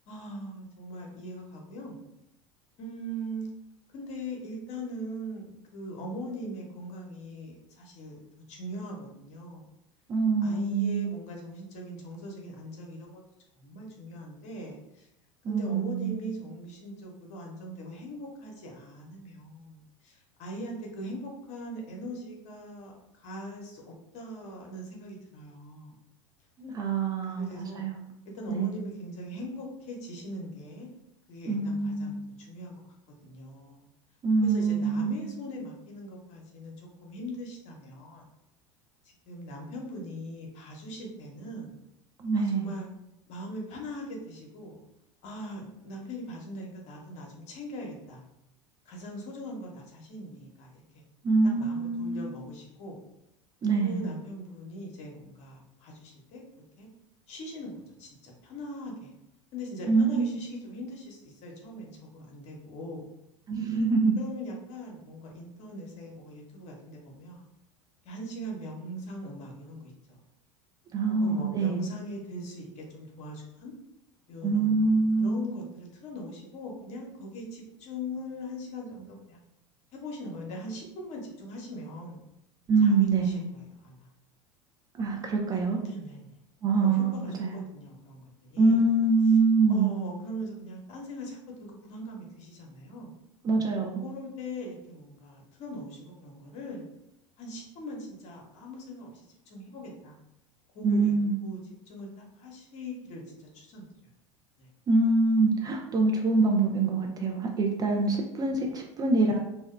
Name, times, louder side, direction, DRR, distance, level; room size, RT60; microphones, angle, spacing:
voice 1, 0.1-2.0 2.8-3.5 3.9-8.2 8.5-9.7 10.4-13.2 13.6-15.1 15.5-26.0 27.2-27.9 28.3-30.9 31.3-33.9 34.4-38.3 39.3-41.7 42.3-42.9 43.3-44.8 45.2-48.2 48.9-51.0 51.4-53.0 53.7-56.4 56.8-56.9 57.3-57.7 58.0-59.1 59.5-63.1 64.2-67.4 68.0-70.2 71.1-73.7 74.3-79.4 79.9-82.2 82.8-84.1 85.8-86.4 86.8-88.8 89.7-93.1 94.0-96.9 97.4-100.2 100.7-101.1 101.4-101.6 101.9-103.9 104.6-104.7, equal, 45° left, 0 dB, 0.8 m, -41 dB
voice 2, 10.1-11.1 15.4-16.2 26.6-28.0 28.5-28.8 31.5-32.2 34.2-35.2 42.2-42.7 51.2-52.3 53.6-54.1 59.9-60.4 63.5-64.2 70.9-71.8 74.4-75.4 82.7-83.4 85.0-85.8 86.6-87.6 88.6-89.9 93.4-94.0 100.8-101.4 104.9-109.4, right 3 dB, 25° right, 1 dB, 0.3 m, -25 dB
2.8 x 2.1 x 2.3 m, 0.83 s
figure-of-eight pair, 75°, 16 cm